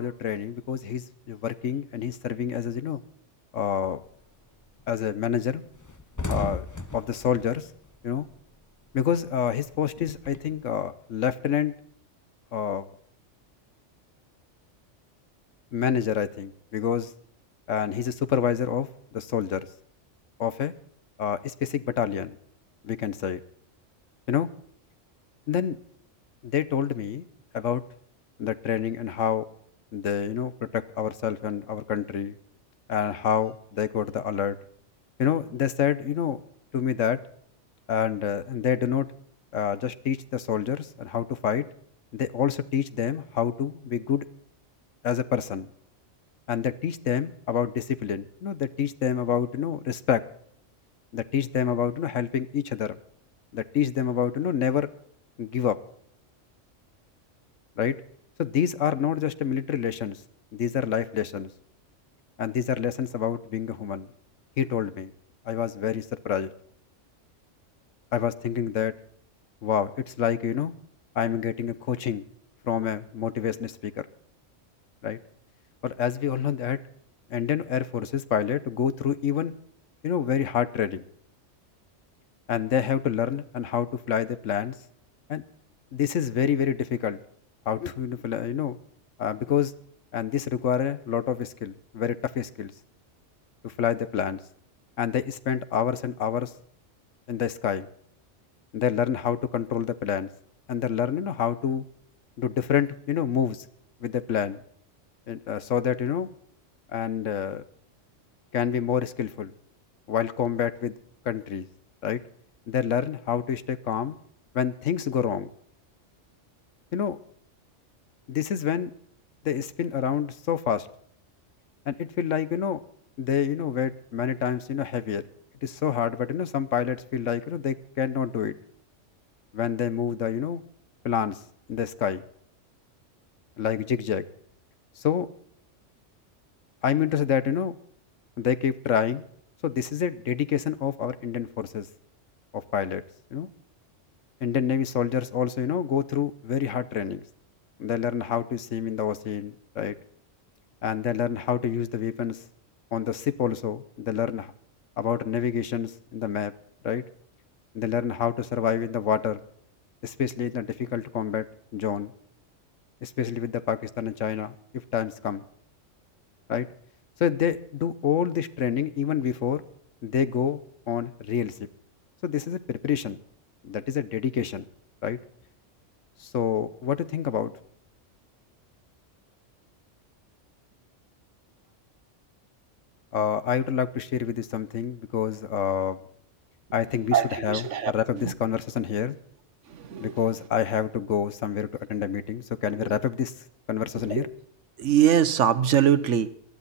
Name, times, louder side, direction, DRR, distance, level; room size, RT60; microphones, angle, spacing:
voice 1, 0.0-3.0 3.5-4.0 4.9-5.6 6.3-6.7 6.9-7.7 8.0-8.3 8.9-11.7 12.5-12.9 15.7-17.1 17.7-19.7 20.4-20.7 21.2-22.3 22.8-23.4 24.3-24.5 25.5-25.8 26.4-27.2 27.5-27.8 28.4-29.4 29.9-32.3 32.9-34.6 35.2-36.4 36.7-37.2 37.9-39.1 39.5-41.6 42.1-44.2 45.0-45.7 46.5-50.2 51.1-53.0 53.5-54.9 55.4-55.8 57.8-57.9 58.4-60.2 60.5-61.5 62.4-64.1 64.6-65.1 65.5-66.5 68.1-68.9 69.6-70.7 71.2-72.2 72.6-74.0 75.0-75.2 75.8-76.8 77.3-79.5 80.0-81.1 82.5-84.7 85.3-85.4 85.9-87.2 87.7-88.8 89.2-89.7 90.1-92.7 93.6-94.4 95.0-96.5 97.3-97.9 98.7-100.3 100.7-101.8 102.4-103.6 104.0-104.6 105.3-106.3 106.9-107.6 108.5-109.5 110.1-110.9 111.2-111.7 112.0-112.2 112.7-114.2 114.5-115.5 116.9-117.2 118.3-118.9 119.4-120.9 121.9-122.8 123.2-125.2 125.6-128.5 129.5-130.6 131.0-131.4 131.7-132.2 133.6-134.2 135.0-135.3 136.8-137.7 138.4-139.2 139.6-141.9 142.5-143.0 143.3-143.5 144.4-147.2 147.8-149.9 150.8-152.4 152.9-154.5 155.0-156.5 156.8-157.0 157.7-159.4 160.0-161.4 161.7-162.1 163.0-164.5 164.9-165.4 166.5-166.7 167.2-169.6 170.0-170.6 170.9-171.7 172.2-173.2 173.6-174.6 175.0-175.2 176.2-177.5 183.1-186.0 186.7-189.2 190.0-193.3 193.7-194.3, left 8 dB, 90° left, 14 dB, 1.2 m, -27 dB
sound 1, 4.1-4.4 4.8-4.9 5.2-5.3 5.6-8.6 8.9-10.6, left 3 dB, 20° left, 0.7 m, -35 dB
voice 2, 187.1-188.3 189.9-190.2 192.8-193.0 194.1-194.3 194.8-196.3, right 9 dB, 75° right, 14 dB, 1.2 m, -23 dB
18.5 x 12.0 x 4.2 m, 0.63 s
omnidirectional pair, 1.3 m